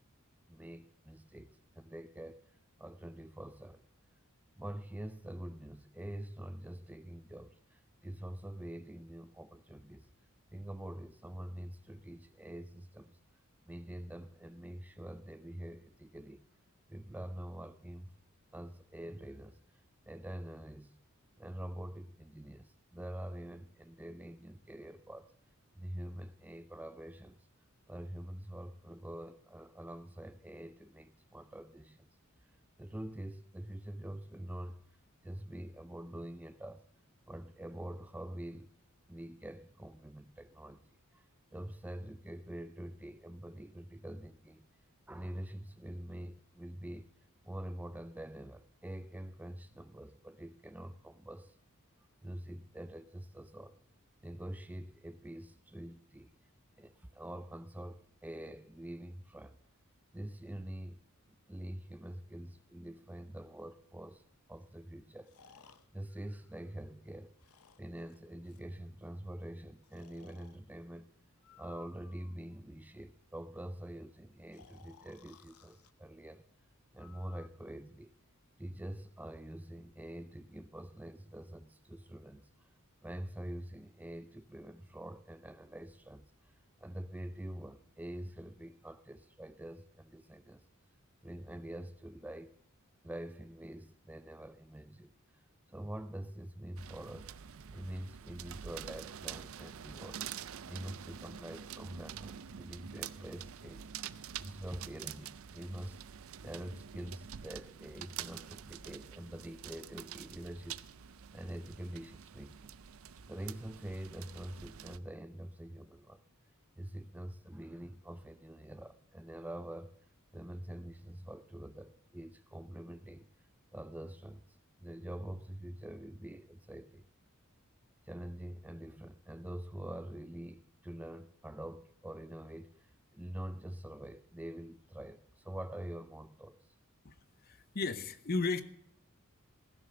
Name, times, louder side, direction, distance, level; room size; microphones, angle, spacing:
voice 1, 0.5-3.8 4.6-10.1 10.5-13.2 13.7-16.4 16.9-18.1 18.5-20.9 21.4-25.3 25.7-27.5 27.9-32.1 32.8-34.8 35.2-36.8 37.3-38.7 39.1-40.8 41.1-44.7 45.1-47.1 47.5-51.6 52.2-53.7 54.2-56.3 56.8-59.6 60.1-61.0 61.5-65.6 65.9-67.3 67.8-71.1 71.5-76.5 76.9-78.1 78.6-82.7 83.0-90.7 91.2-92.5 93.0-95.4 95.7-97.3 97.7-100.2 100.7-103.9 104.4-106.0 106.4-110.9 111.3-112.7 113.3-116.2 116.8-119.9 120.3-123.3 123.7-127.1 128.0-136.8, right 1 dB, 5° right, 0.4 m, -46 dB
Breathing, 65.2-67.0 67.4-68.7 69.8-70.6 71.4-72.6 74.5-75.9 77.0-77.5, left 6 dB, 85° left, 0.8 m, -61 dB
sound 1, 96.8-115.0, right 9 dB, 65° right, 0.5 m, -47 dB
voice 2, 137.4-138.6, left 3 dB, 45° left, 0.8 m, -34 dB
15.5 x 6.7 x 6.6 m
head